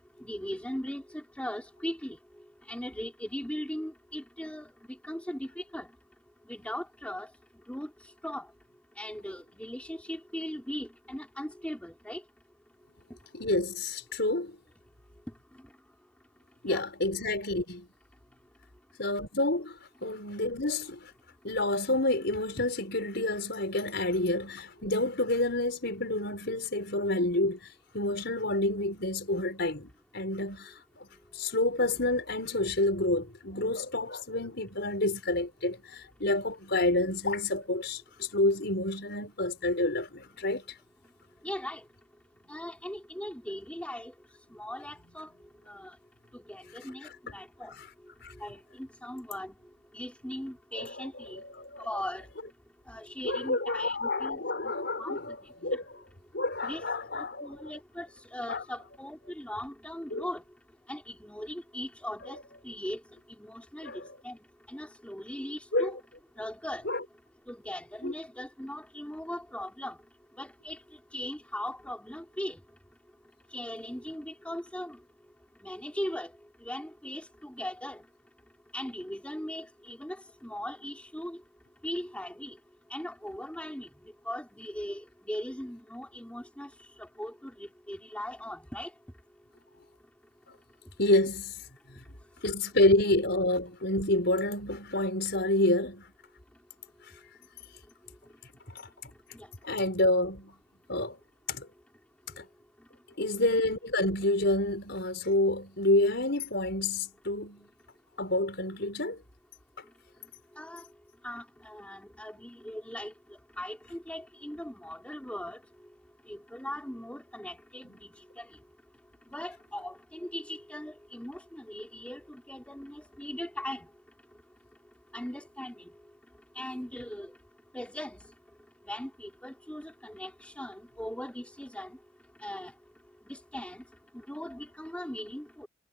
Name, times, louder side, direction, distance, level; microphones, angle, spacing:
voice 1, 0.2-2.2 2.7-4.7 5.0-5.9 6.5-7.3 7.7-7.9 8.2-8.5 9.0-12.2 16.7-16.8 41.4-41.8 42.5-44.1 44.5-45.3 45.7-45.9 46.3-47.7 48.4-49.5 49.9-51.4 51.8-52.3 52.9-55.2 55.7-55.8 56.6-56.8 57.2-58.1 58.3-60.4 60.9-62.4 62.6-63.0 63.4-63.9 64.2-64.4 64.7-66.0 66.4-66.8 67.5-70.0 70.4-70.8 71.1-72.6 73.5-75.0 75.6-76.3 76.6-78.0 78.7-80.2 80.4-81.4 81.8-82.5 82.9-83.9 84.3-86.7 87.0-88.9 99.3-99.5 110.6-110.8 111.2-113.1 113.6-115.6 116.3-117.9 118.4-118.5 119.3-123.9 125.1-125.9 126.6-127.3 127.7-128.2 128.9-131.9 132.4-132.7 133.3-133.8 134.3-135.7, left 1 dB, 5° left, 4.6 m, -39 dB
voice 2, 13.3-14.6 16.6-17.9 19.0-19.7 20.0-21.1 21.4-27.6 27.9-31.1 31.3-40.6 48.2-48.3 51.4-51.9 53.2-55.3 55.6-56.0 56.3-57.5 58.5-58.6 60.1-60.2 63.8-64.1 65.7-65.9 66.9-67.0 68.0-68.1 91.0-91.5 92.4-96.0 99.6-100.5 100.9-101.2 101.5-101.7 102.4-102.5 103.2-107.7 108.2-109.2, left 2 dB, 55° left, 5.5 m, -28 dB
head